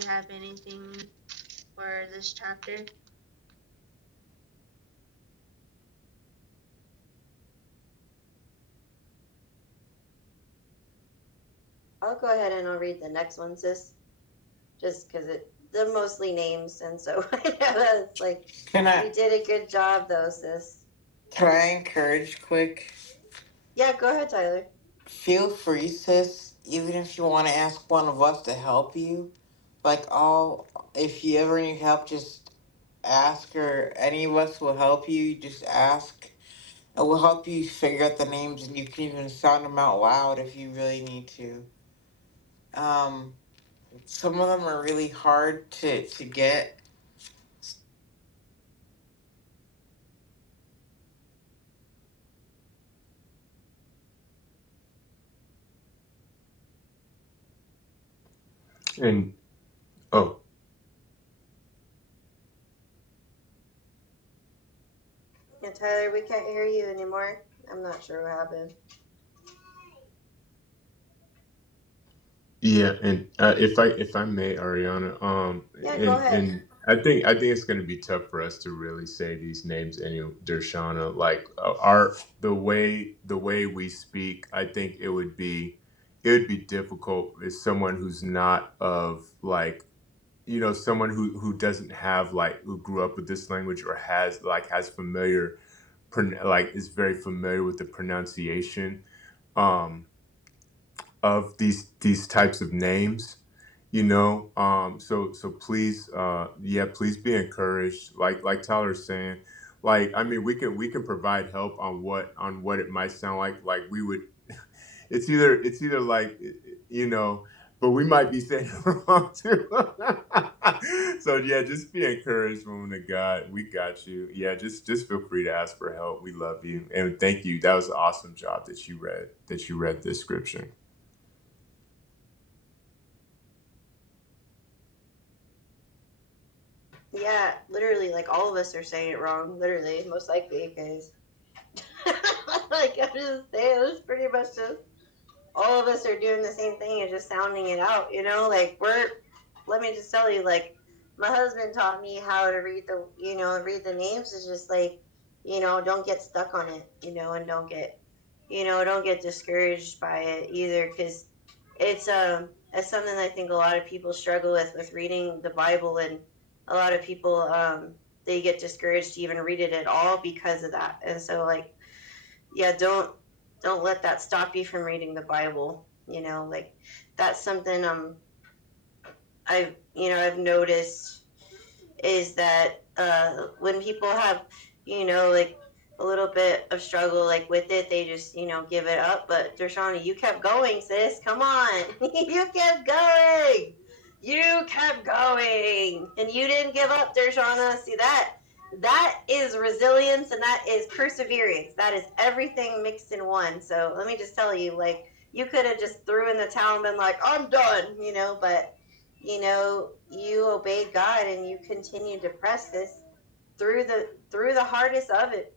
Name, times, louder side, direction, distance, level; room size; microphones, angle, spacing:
voice 1, 0.0-2.9, right 3 dB, 55° right, 1.0 m, -36 dB
voice 2, 12.0-13.8 14.8-15.4 15.7-18.4 19.0-20.6 23.8-24.6 65.6-67.3 67.7-68.7 69.7-69.9 75.8-76.4 137.1-141.0 141.7-144.8 145.5-149.1 149.7-150.6 151.2-154.9 155.4-157.9 158.5-161.1 161.8-166.2 166.7-167.9 168.3-171.6 171.9-173.1 173.6-175.7 176.1-178.1 179.0-179.1 179.5-181.2 181.5-198.3 198.6-205.0 205.3-208.7 209.2-213.1 213.6-215.4, left 3 dB, 85° left, 3.4 m, -25 dB
voice 3, 18.7-19.0 21.3-23.1 25.1-29.2 29.8-30.6 30.9-32.4 33.0-36.1 36.5-41.6 42.7-43.3 44.1-46.6 47.6-47.7, left 3 dB, 50° left, 2.8 m, -24 dB
voice 4, 58.9-59.2 60.1-60.3 72.6-76.6 76.9-85.7 86.2-89.2 89.4-89.7 90.5-95.5 96.1-98.9 99.5-100.0 101.2-103.3 103.9-114.2 114.5-117.4 117.8-130.6, left 1 dB, 15° left, 1.6 m, -26 dB
15.5 x 12.5 x 2.5 m
head